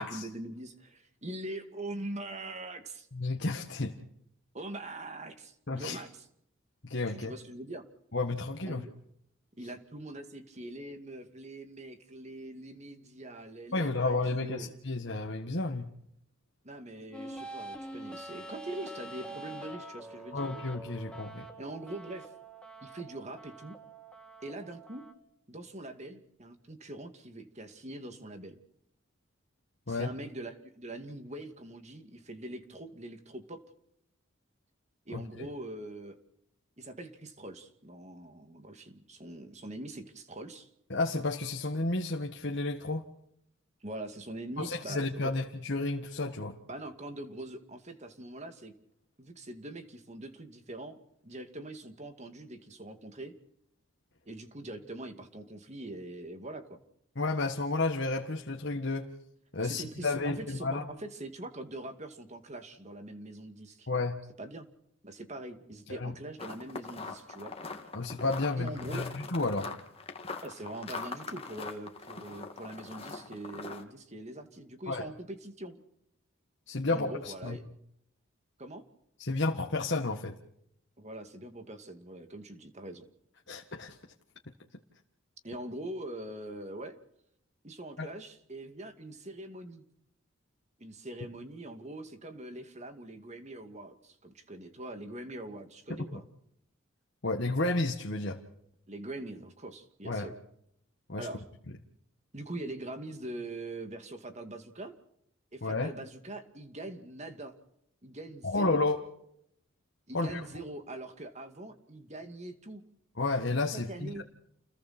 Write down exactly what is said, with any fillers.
deux mille dix. Il est au max. J'ai capté. Au max. Au max. Ok, ok. Tu vois ce que je veux dire? Ouais, mais tranquille. En fait. Il a tout le monde à ses pieds, les meufs, les mecs, les, les médias, les, Ouais, il les voudrait avoir les mecs à ses radios. pieds, c'est un mec bizarre, lui. Non, mais je sais pas, tu connais. c'est- Quand t'es riche, t'as des problèmes de riche, tu vois ce que je veux Ouais, dire? ok, ok, j'ai compris. Et en gros, bref, il fait du rap et tout. Et là, d'un coup, dans son label, il y a un concurrent qui, va- qui a signé dans son label. C'est un Ouais. mec de la, de la New Wave, comme on dit. Il fait de l'électro, de l'électro-pop. Et en Ok. gros, euh, il s'appelle Chris Prolls dans, dans le film. Son, son ennemi, c'est Chris Prolls. Ah, c'est parce que c'est son ennemi, ce mec qui fait de l'électro? Voilà, c'est son Je ennemi. pensais qu'ils Bah, allaient faire des featuring, tout ça, tu vois. bah non, quand de grosses. En fait, à ce moment-là, c'est vu que c'est deux mecs qui font deux trucs différents, directement, ils sont pas entendus dès qu'ils se sont rencontrés. Et du coup, directement, ils partent en conflit et, voilà quoi. Ouais, mais à ce moment-là, je verrais plus le truc de euh, C'était si triste. t'avais En fait, été ils sont pas. En malin. fait, c'est, tu vois, quand deux rappeurs sont en clash dans la même maison de disques, Ouais, c'est pas bien. Bah, c'est pareil. Ils étaient en carrément. clash dans la même maison de disques, tu vois. Ah, c'est pas bien, Et mais en pas bien gros, du tout, alors. ah, c'est vraiment pas bien du tout pour, euh, pour, euh, pour la maison de disques et, le disque et les artistes. Du coup, ils sont en Ouais. compétition. C'est bien Et en pour gros, voilà. personne. Et- comment? C'est bien pour personne, en fait. Voilà, c'est bien pour personne. Voilà, comme tu le dis, t'as raison. Et en gros, euh, ouais, ils sont en clash et vient une cérémonie. Une cérémonie, en gros, c'est comme euh, les Flammes ou les Grammy Awards, comme tu connais toi. Les Grammy Awards, tu connais ou pas? Ouais, les Grammys, tu veux dire. Les Grammys, of course, yes Ouais, sir. ouais, je Alors, comprends. du coup, il y a les Grammys de version Fatal Bazooka. Et Fatal Ouais. Bazooka, il gagne nada. Il gagne Oh là là. zéro. Il Oh le gagne vieux. zéro. Alors qu'avant, il gagnait tout. Ouais, et là, C'est ça c'est qui est pile. animé.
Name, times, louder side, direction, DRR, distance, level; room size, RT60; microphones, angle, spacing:
voice 1, 0.0-3.1 4.5-6.3 7.1-7.8 8.7-8.9 9.6-14.7 16.6-20.5 21.6-22.3 22.8-23.7 24.4-25.1 25.5-28.6 29.9-33.6 35.1-36.1 36.8-40.7 43.8-45.3 46.7-48.7 49.2-53.3 54.3-56.8 59.6-63.9 64.4-64.7 65.0-67.5 68.6-69.1 70.4-75.8 76.9-77.6 78.6-78.8 81.0-83.0 85.4-87.0 87.6-89.8 90.8-96.2 98.9-100.3 101.2-101.4 102.3-105.0 105.5-107.5 108.0-108.8 110.1-112.8 113.7-114.2, right 1 dB, 35° right, 7 dB, 2.3 m, -43 dB
voice 2, 3.1-4.0 5.7-6.0 6.8-7.3 8.1-8.9 13.7-15.9 20.3-21.5 29.9-30.1 35.1-35.5 40.9-43.1 44.6-46.6 57.1-59.1 59.5-60.8 63.9-64.2 65.9-66.1 67.9-69.7 74.9-75.0 76.7-77.6 79.2-80.4 83.5-84.0 88.0-88.1 96.1-96.2 97.2-98.4 100.0-100.3 101.1-101.3 105.6-105.9 108.4-109.0 110.1-110.4 113.2-114.2, left 2 dB, 60° left, 1 dB, 1.6 m, -31 dB
sound 1, 17.1-25.1, right 1 dB, 5° left, 2.4 m, -45 dB
sound 2, 66.4-73.8, left 4 dB, 30° left, 2.2 m, -42 dB
29.5 x 21.5 x 4.4 m, 0.73 s
head